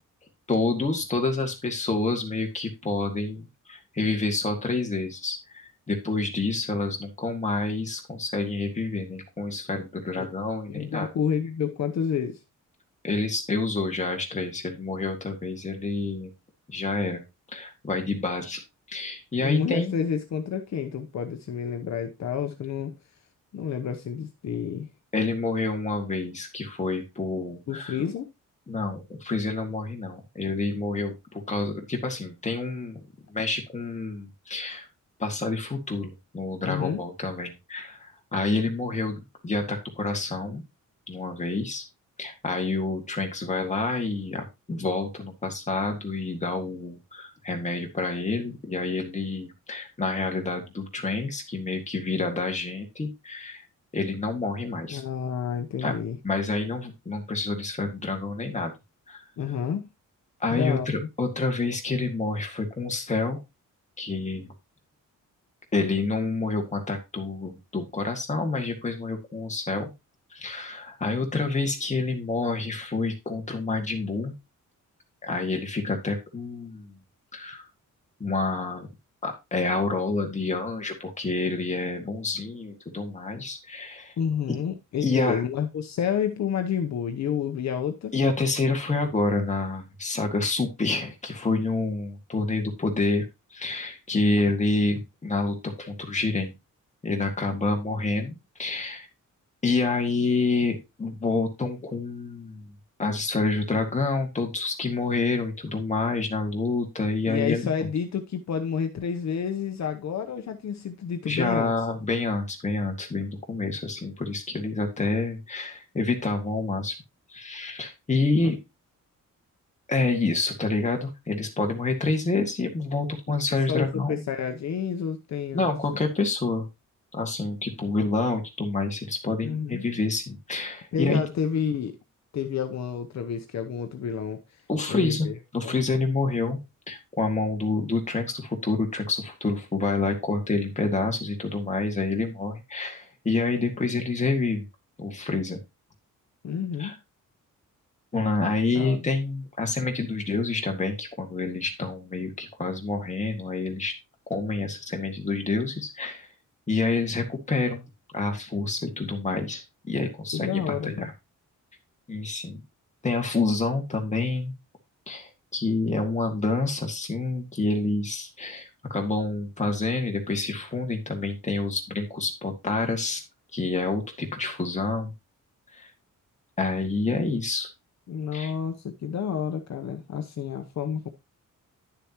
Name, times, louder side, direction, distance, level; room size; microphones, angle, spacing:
voice 1, 0.5-11.1 13.0-16.3 16.7-17.2 17.5-18.6 18.9-19.9 25.1-28.0 28.7-33.0 33.3-34.9 35.2-40.6 41.1-41.8 42.2-53.7 53.9-55.0 55.8-56.0 56.2-58.7 59.1-59.2 60.4-63.4 64.0-64.5 65.7-69.9 70.3-74.3 75.2-77.0 77.3-77.7 78.2-78.9 79.2-84.1 84.5-84.6 85.0-85.4 88.1-96.5 97.0-99.1 99.6-102.7 103.0-107.7 111.2-117.0 117.3-118.6 119.9-124.2 125.5-126.7 127.1-131.2 134.7-135.3 135.5-136.6 136.9-144.7 145.0-145.6 146.8-146.9 148.1-154.0 154.3-156.3 156.7-161.1 162.1-162.6 163.0-164.5 165.1-173.2 173.5-175.1 175.7-175.9 176.6-177.7 178.3-178.5, left 3 dB, 20° left, 2.0 m, -28 dB
voice 2, 10.7-12.4 19.4-23.0 23.5-24.9 27.7-28.3 36.6-37.0 54.9-56.2 59.4-59.9 60.5-60.9 84.2-88.1 107.3-111.7 118.4-118.5 123.3-123.4 123.7-125.7 129.4-129.8 130.9-132.0 132.3-134.6 134.9-135.4 135.6-135.8 146.4-146.9 148.7-149.0 160.3-161.1 178.1-181.1, left 7 dB, 60° left, 0.9 m, -29 dB
11.0 x 6.9 x 3.0 m
wide cardioid pair, 160°, 32 cm